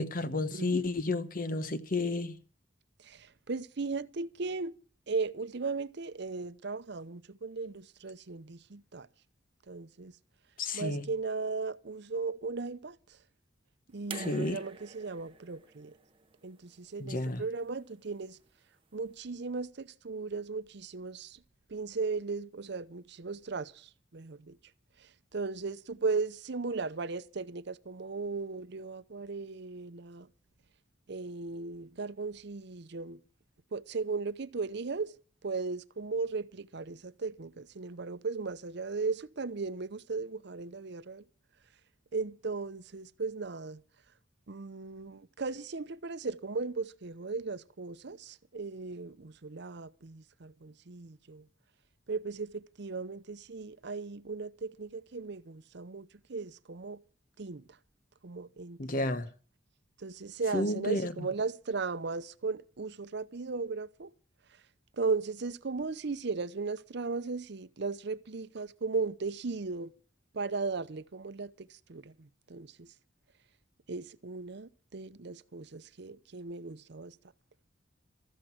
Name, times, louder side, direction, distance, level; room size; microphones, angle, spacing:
voice 1, 0.0-2.4 10.6-11.1 14.1-14.6 17.0-17.4 58.8-59.3 60.5-61.3, left 2 dB, 45° left, 1.0 m, -31 dB
voice 2, 0.5-0.8 3.0-4.7 5.1-9.1 9.7-10.1 10.7-13.0 13.9-15.9 16.4-18.4 18.9-21.4 21.7-24.6 25.0-30.3 31.1-33.2 33.7-35.1 35.4-41.2 42.1-43.8 44.5-51.5 52.1-57.0 57.4-57.6 58.2-59.0 60.0-64.1 64.9-69.9 70.3-72.9 73.9-77.2, right 4 dB, 60° right, 0.7 m, -37 dB
sound 1, 14.1-17.3 18.5-18.6, right 5 dB, 30° right, 0.9 m, -48 dB
14.0 x 14.0 x 5.9 m
head